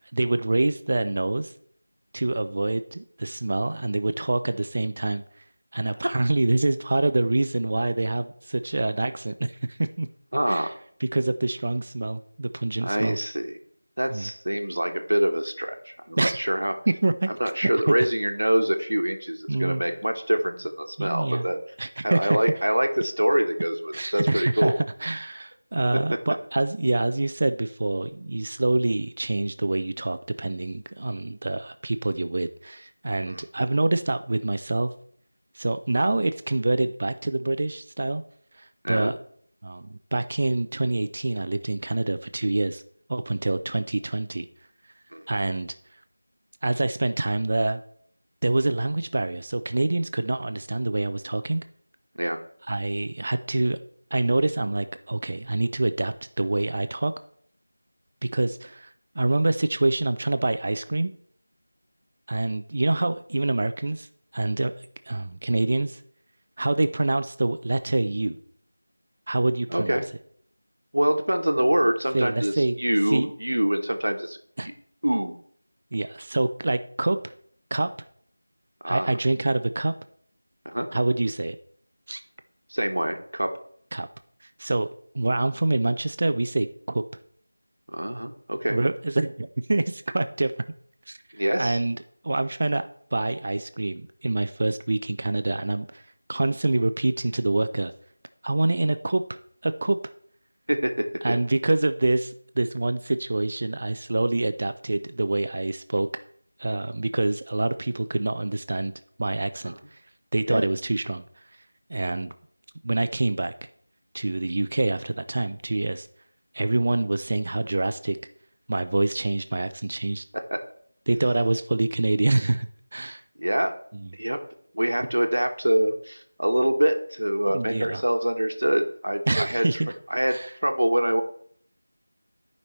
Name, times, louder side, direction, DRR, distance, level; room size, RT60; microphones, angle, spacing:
voice 1, 0.1-1.5 2.1-5.5 5.7-10.1 10.5-10.7 11.0-13.2 14.1-14.3 16.2-16.4 17.0-17.3 17.9-18.0 19.5-19.8 21.0-21.5 21.8-22.4 23.9-24.7 25.0-34.9 35.5-38.2 38.6-39.2 39.6-42.8 43.1-44.5 45.3-45.7 46.6-47.8 48.4-51.6 52.7-53.8 54.1-57.1 58.2-61.1 62.3-64.1 64.3-64.7 65.1-66.0 66.6-68.4 69.3-70.0 72.1-72.8 73.1-73.3 74.6-74.7 75.9-77.3 77.7-77.9 78.9-79.9 80.9-81.6 82.1-82.2 83.9-84.1 84.4-84.9 85.1-87.0 88.7-90.5 91.1-91.2 91.6-92.0 92.2-96.0 96.3-97.9 98.4-100.0 101.2-106.1 106.6-108.9 109.2-110.0 110.3-111.2 111.9-112.3 112.8-113.5 114.1-116.1 116.5-118.2 118.7-120.2 121.1-122.7 122.9-123.2 123.9-124.1 127.5-128.0 129.3-129.9 130.3-130.5, right 2 dB, 40° right, 11 dB, 0.4 m, -26 dB
voice 2, 10.3-10.7 12.8-13.5 14.0-16.7 17.4-21.6 22.0-24.8 26.1-26.2 33.3-33.4 38.8-39.1 45.1-45.2 52.2-52.4 69.7-70.0 70.9-74.4 74.6-74.7 75.0-75.4 78.8-79.1 80.6-80.9 82.7-83.5 87.9-88.8 91.3-91.8 100.7-101.3 110.5-110.7 120.5-120.6 123.4-123.7 124.1-124.4 124.7-129.6 130.1-131.2, right 1 dB, 75° right, 6 dB, 1.1 m, -25 dB
12.5 x 5.3 x 3.2 m, 0.63 s
figure-of-eight pair, 170°, 0 cm